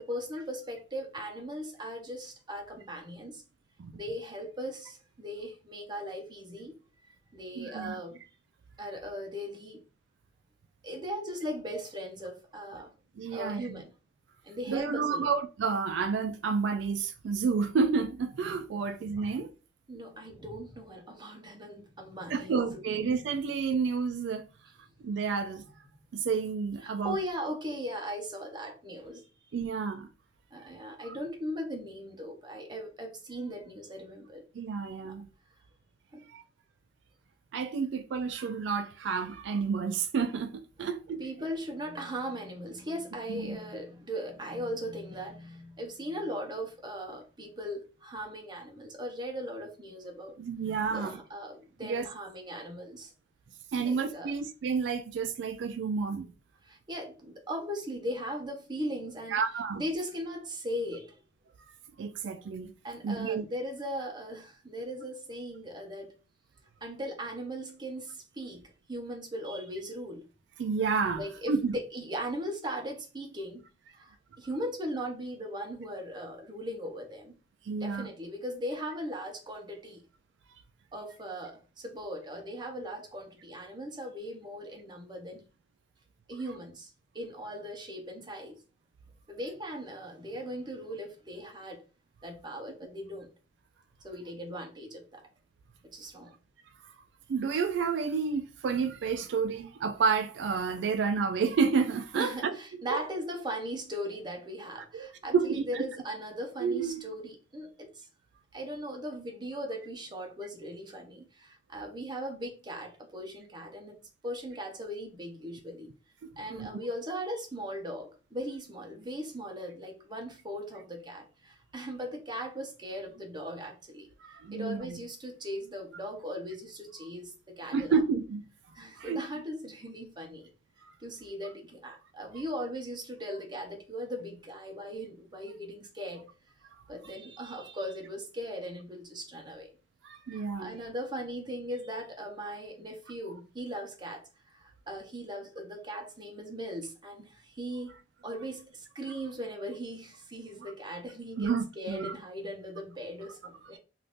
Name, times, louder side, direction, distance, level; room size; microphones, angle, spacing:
voice 1, 0.0-3.4 3.9-6.7 7.1-8.2 8.8-9.8 10.8-12.9 13.3-13.9 14.4-15.3 19.2-19.3 19.9-23.1 26.8-29.2 30.5-34.4 35.0-35.1 36.1-36.2 40.8-40.9 41.2-50.3 50.9-53.1 53.8-54.4 56.6-59.4 59.7-61.2 62.8-66.1 66.8-68.6 68.9-70.2 71.2-73.6 73.9-77.3 77.8-80.0 80.9-85.4 86.3-88.6 89.3-91.8 92.2-93.3 94.0-95.2 95.9-96.3 102.1-108.1 108.5-115.9 116.4-124.1 124.5-128.0 128.7-130.5 131.0-136.3 136.9-139.7 140.3-148.0 148.2-153.8, equal, 25° right, 0.8 m, -39 dB
voice 2, 7.6-8.0 13.2-13.8 14.7-19.5 22.3-24.5 25.0-25.6 26.1-27.2 29.5-30.1 34.5-35.3 36.3-36.4 37.5-41.2 43.3-43.6 50.4-51.2 51.8-52.1 53.7-56.3 59.3-59.8 62.0-62.7 63.0-63.5 70.6-71.8 77.6-78.1 96.8-96.9 97.3-103.0 104.9-105.8 106.6-107.2 116.2-116.7 124.2-125.0 127.7-128.4 129.0-129.2 130.8-130.9 140.0-140.8 150.6-150.7 151.4-152.1, right 5 dB, 80° right, 0.3 m, -30 dB
2.6 x 2.5 x 3.4 m
head